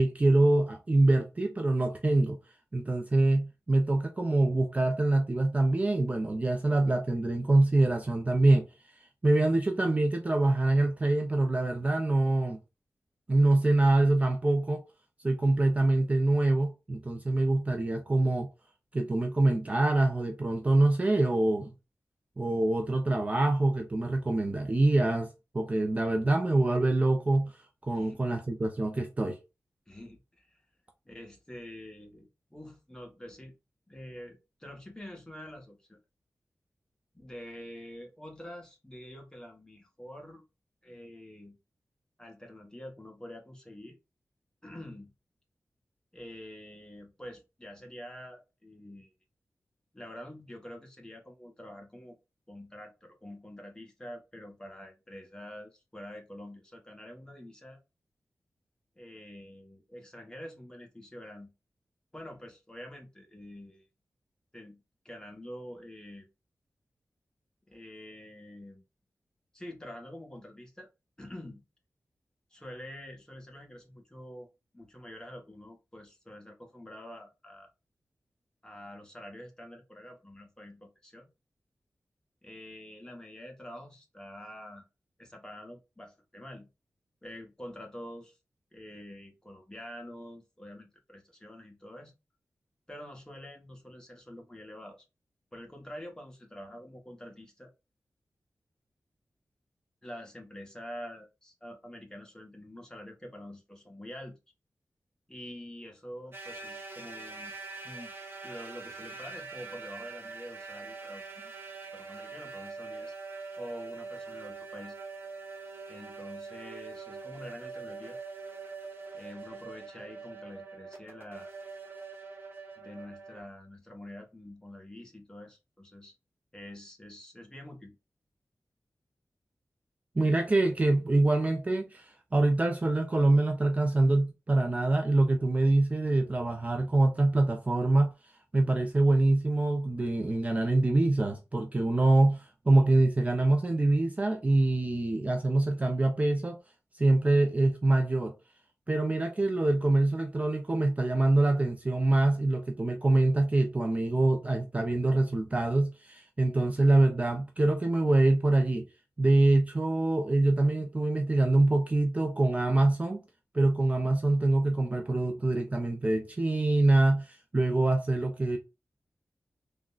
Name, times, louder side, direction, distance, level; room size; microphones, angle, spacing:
voice 1, 0.0-2.4 2.7-8.7 9.2-12.6 13.3-14.8 15.2-18.5 18.9-21.7 22.4-25.3 25.5-27.5 27.8-29.4 130.2-138.1 138.5-146.6 146.9-148.3 148.9-158.9 159.2-163.2 163.5-168.6, right 2 dB, 25° right, 0.4 m, -25 dB
voice 2, 27.9-28.4 29.9-30.6 31.0-33.5 33.9-36.0 37.1-40.4 40.8-41.6 42.2-44.0 44.6-45.1 46.1-49.1 49.9-52.2 52.5-57.8 59.0-61.5 62.1-63.9 64.5-66.3 67.7-68.8 69.5-70.9 71.2-71.6 72.5-74.5 74.7-77.7 78.6-81.3 82.4-84.8 85.2-86.7 87.2-88.4 88.7-92.1 92.9-95.1 95.5-97.7 100.0-104.4 105.3-107.5 107.8-108.1 108.4-111.5 111.9-113.1 113.6-115.0 115.9-118.2 119.1-121.5 122.8-126.1 126.5-128.0, left 1 dB, 15° left, 0.9 m, -46 dB
sound 1, 106.3-123.4, right 4 dB, 45° right, 0.8 m, -43 dB
3.5 x 2.1 x 2.3 m
wide cardioid pair, 115°, 5 cm